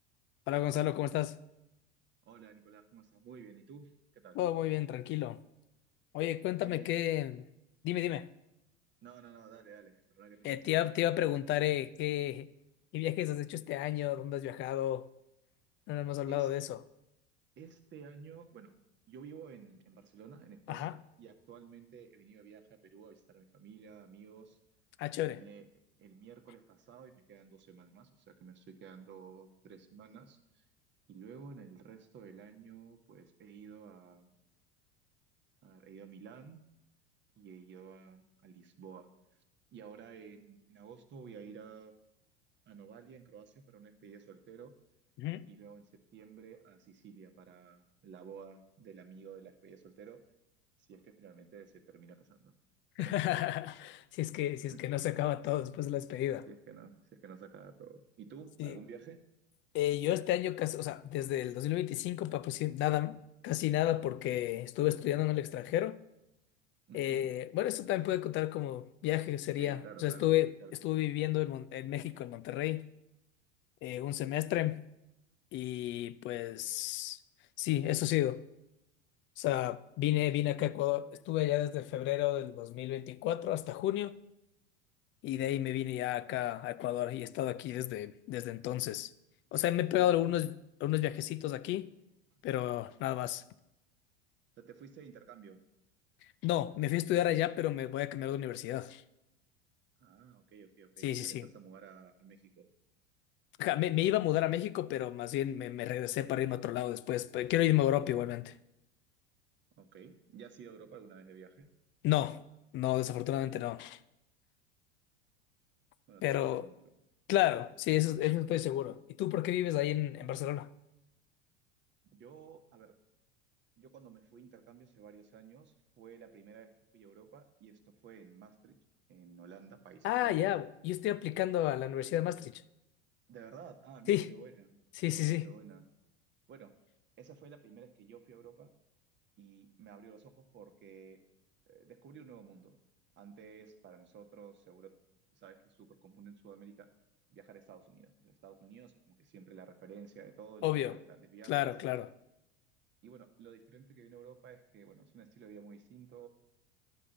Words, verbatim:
Hola Gonzalo, ¿cómo estás? Hola Nicolás, ¿cómo estás? Muy bien, ¿y tú? ¿Qué tal? Todo muy bien, tranquilo. Oye, cuéntame qué. Dime, dime. No, no, no, dale, dale, la verdad que te Eh, te escucho. iba, te iba a preguntar eh, qué, qué viajes has hecho este año, dónde has viajado. No hemos hablado de Es, eso. este año, bueno, yo vivo en, en Barcelona, en España, Ajá. y actualmente he venido de viaje a Perú a visitar a mi familia, amigos. Ah, chévere. Vine el miércoles pasado y me quedan dos semanas más, o sea que me estoy quedando tres semanas. Y luego en el resto del año, pues he ido a, a- he ido a Milán y he ido a, a Lisboa. Y ahora en, en agosto voy a ir a, a Novalia, en Croacia, para una despedida de soltero. Y Ujú. luego en septiembre a Sicilia para la boda del amigo de la despedida de soltero, si es que finalmente se termina casando. Si es que, si es que no se acaba todo después de la Si despedida. es que no, si es que no se acaba todo. ¿Y tú? ¿Algún Sí. viaje? Eh, yo este año casi, o sea, desde el dos mil veinticinco para pues sí, nada, casi nada porque estuve estudiando en el extranjero. Ujú. Eh, bueno, esto también puede contar como viaje, Sí, sería. O claro, sea, claro, estuve, claro. estuve viviendo en, Mon- en México, en Monterrey, eh, un semestre y pues sí, eso ha sido. O sea, vine, vine acá a Ecuador, estuve allá desde febrero del dos mil veinticuatro hasta junio y de ahí me vine ya acá a Ecuador y he estado aquí desde, desde entonces. O sea, me he pegado algunos, algunos viajecitos aquí, pero nada más. O sea, te fuiste de intercambio. No, me fui a estudiar allá, pero me voy a cambiar de universidad. Ah, ok, ok, ok. Sí, sí, Te empezaste a sí. mudar a, a México. Ja, Me, me iba a mudar a México, pero más bien me, me regresé para irme a otro lado después. Pero quiero irme a Europa igualmente. Ok. ¿Ya has ido a Europa alguna vez de viaje? No, no, desafortunadamente no. Bueno, tienes que hacerlo, Pero, pues. claro, sí, eso, eso estoy seguro. ¿Y tú por qué vives ahí en, en Barcelona? Yo, a ver, yo cuando me fui a intercambio hace varios años, fue la primera vez que fui a Europa y esto fue en Maastricht, en Holanda, país Ah, escandinavo. ya, yo estoy aplicando a la Universidad de Maastricht. De verdad, ah, mira, qué Sí, buena, sí, sí, qué sí. buena. Bueno, esa fue la primera vez que yo fui a Europa y me abrió los ojos porque eh, descubrí un nuevo mundo. Antes, para nosotros, seguro sabes que es súper común en Sudamérica viajar a Estados Unidos. Los Estados Unidos es como que siempre la referencia de todo, el Obvio. lugar de grandes Claro, viajes. claro. Y bueno, lo diferente que viene a Europa es que, bueno, es un estilo de vida muy distinto.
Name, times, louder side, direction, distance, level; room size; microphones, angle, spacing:
voice 1, 0.5-1.4 4.4-5.4 6.1-7.5 7.8-8.3 10.4-12.5 12.9-15.1 15.9-16.8 20.7-21.0 25.0-25.4 45.2-45.5 53.0-56.5 58.6-58.8 59.7-63.2 63.4-66.0 66.9-70.5 70.8-72.8 73.8-74.8 75.5-77.2 77.6-78.5 79.4-84.2 85.2-89.1 89.5-90.5 90.8-91.9 92.4-93.4 96.4-99.0 101.0-101.5 103.6-108.5 112.0-112.4 112.7-114.0 116.2-116.7 117.3-120.7 130.0-132.6 134.1-134.3 135.0-135.5 150.6-151.0 151.5-152.1, left 14 dB, 35° left, 0.5 m, -32 dB
voice 2, 2.2-4.4 6.6-7.0 9.0-10.9 16.3-16.5 17.6-18.7 19.1-24.6 25.2-25.7 26.0-30.6 31.1-34.3 35.6-36.6 37.4-39.1 39.7-41.9 42.7-44.7 45.4-50.2 50.9-52.5 53.0-53.5 54.7-54.8 56.5-59.2 66.9-67.3 69.6-70.3 70.6-70.8 89.9-90.4 94.6-95.6 100.0-102.7 109.8-111.7 116.1-116.7 122.0-122.9 123.8-128.8 129.1-130.5 133.3-134.8 135.1-135.8 136.5-136.7 137.2-138.7 139.4-141.2 141.7-142.8 143.2-144.9 145.3-146.9 147.3-151.7 153.0-156.3, right 6 dB, 35° right, 1.1 m, -53 dB
10.5 x 4.9 x 7.1 m
hypercardioid pair, 80°, 32 cm